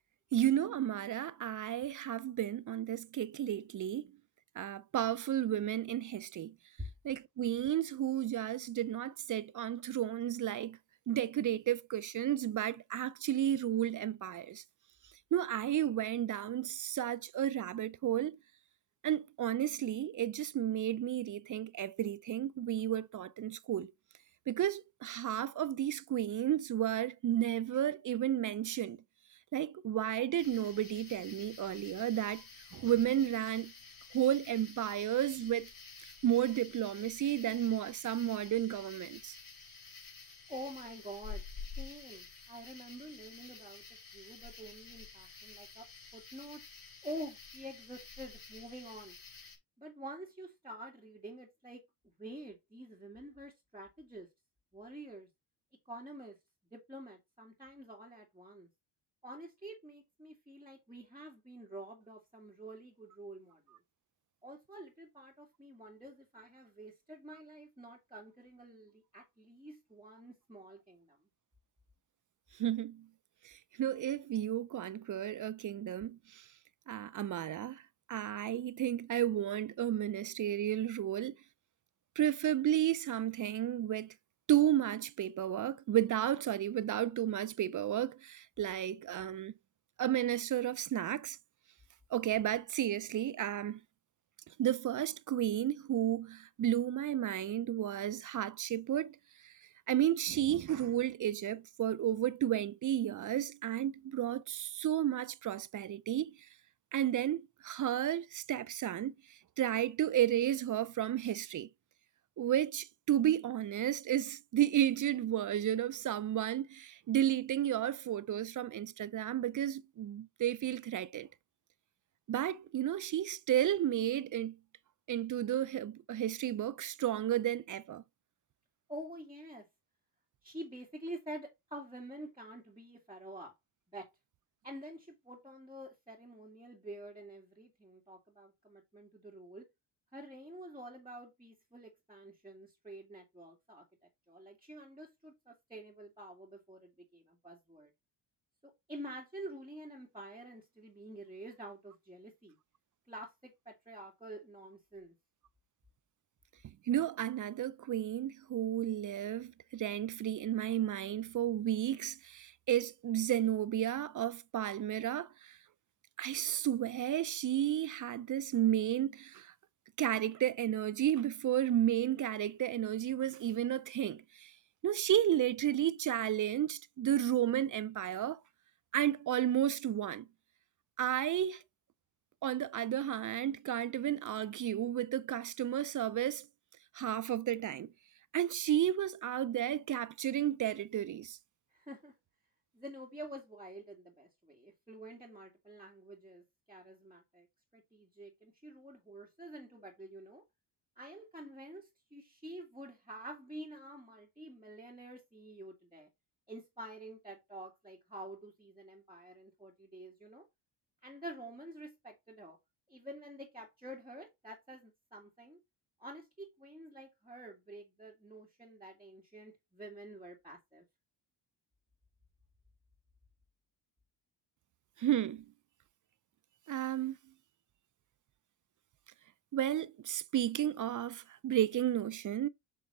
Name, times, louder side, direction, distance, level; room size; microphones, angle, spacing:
voice 1, 0.3-4.1 4.6-6.5 7.0-10.8 11.1-14.6 15.3-18.4 19.0-23.9 24.5-29.0 29.5-32.4 32.7-33.7 34.1-35.7 36.0-39.4 72.6-73.1 73.4-76.5 76.9-77.8 78.1-81.3 82.2-84.1 84.5-89.5 90.0-91.4 92.1-93.8 94.6-99.2 99.4-99.5 99.9-106.3 106.9-109.1 109.6-111.7 112.4-121.3 122.3-124.6 125.1-128.0 156.9-165.6 166.2-169.5 170.0-174.5 174.8-178.4 178.9-180.3 181.0-181.6 182.4-186.5 186.9-187.9 188.3-191.4 225.0-225.4 226.7-227.2 229.5-232.5, right 11 dB, 40° right, 0.5 m, -32 dB
sound 1, 30.4-49.6, left 5 dB, 40° left, 4.2 m, -51 dB
voice 2, 40.5-41.5 41.8-46.6 47.0-49.2 49.8-51.8 52.2-54.3 54.7-55.3 55.9-56.4 56.7-58.7 59.2-63.8 64.4-71.2 128.9-129.7 130.4-133.5 133.9-134.1 134.6-139.7 140.1-143.8 144.3-147.9 148.6-152.6 153.1-155.1 191.7-192.1 192.7-197.5 197.7-200.4 201.0-206.1 206.5-210.5 211.0-212.6 212.9-215.6 216.0-220.8, right 1 dB, 10° right, 2.5 m, -48 dB
7.4 x 3.6 x 4.2 m
supercardioid pair, 70°, 49 cm